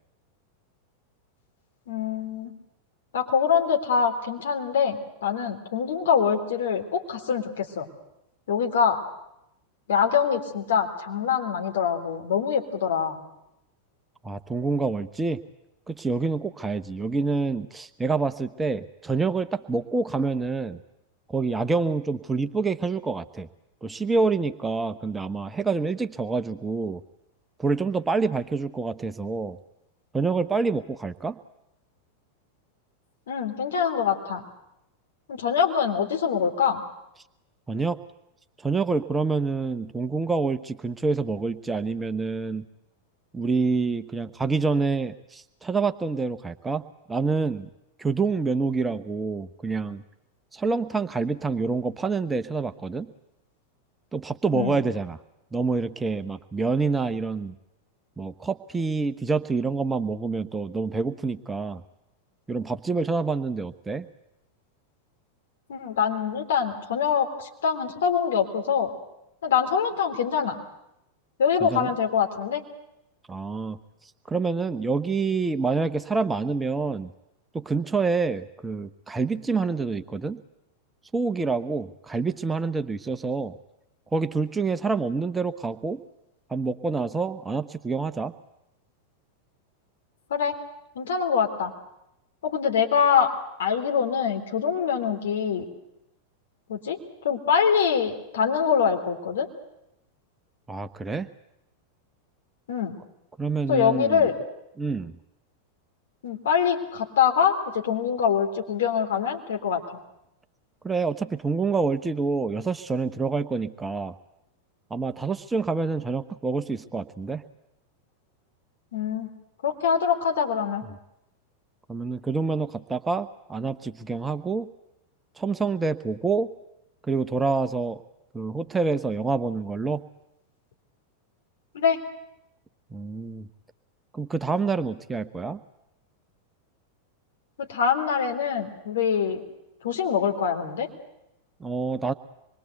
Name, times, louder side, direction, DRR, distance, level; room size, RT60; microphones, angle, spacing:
voice 1, 1.9-2.5 3.1-7.9 8.5-9.0 9.9-13.2 33.3-34.4 35.3-36.8 54.5-54.9 65.7-68.9 69.4-70.6 71.4-72.6 90.3-90.5 91.0-91.7 92.4-93.3 93.6-95.6 96.7-97.0 97.2-99.5 102.7-103.0 103.7-104.3 106.2-110.0 118.9-119.3 119.6-120.8 131.7-132.0 137.6-139.4 139.8-140.9, left 7 dB, 60° left, 3 dB, 3.7 m, -24 dB
voice 2, 14.2-15.4 15.9-20.8 21.3-23.5 23.8-27.0 27.6-29.6 30.1-31.4 37.7-38.0 38.6-42.7 43.3-46.8 47.1-47.7 48.0-50.0 50.5-53.1 54.1-55.2 55.5-57.6 58.2-61.8 62.5-64.1 71.6-71.9 73.3-73.8 74.3-77.1 77.5-80.4 81.1-83.5 84.1-86.0 86.5-88.3 100.7-101.3 103.4-104.3 104.8-105.1 110.8-114.1 114.9-117.4 121.9-124.7 125.4-126.5 127.0-128.0 128.3-130.0 132.9-133.5 134.1-135.6 141.6-142.1, right 4 dB, 10° right, 11 dB, 0.9 m, -27 dB
26.0 x 22.5 x 8.0 m, 0.86 s
figure-of-eight pair, 90°, 0 cm